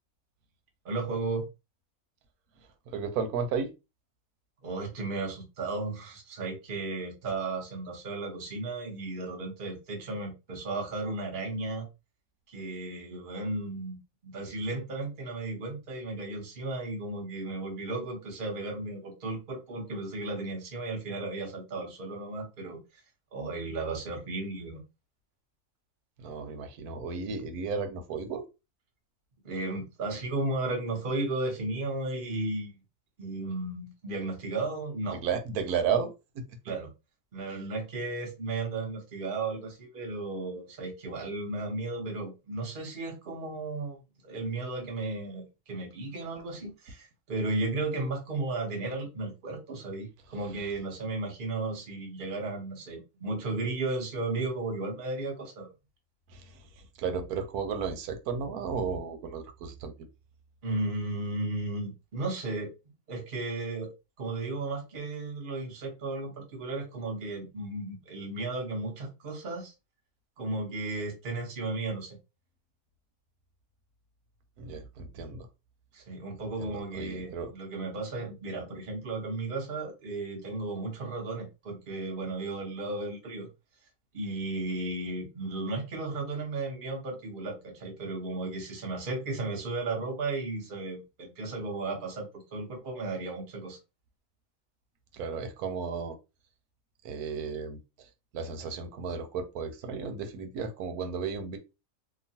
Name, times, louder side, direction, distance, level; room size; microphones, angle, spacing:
voice 1, 0.8-1.5 4.6-11.9 12.5-22.8 23.3-24.8 29.4-32.7 33.2-35.2 36.6-36.9 37.3-55.7 60.6-62.7 63.1-69.7 70.4-72.2 75.9-83.5 84.1-93.8, right 2 dB, 40° right, 0.9 m, -34 dB
voice 2, 2.9-3.7 26.2-28.4 35.1-36.4 56.3-56.6 57.0-59.9 74.6-75.5 76.6-77.5 95.1-96.2 97.0-98.1 98.3-101.6, right 6 dB, 90° right, 1.1 m, -33 dB
2.9 x 2.3 x 2.7 m
omnidirectional pair, 1.5 m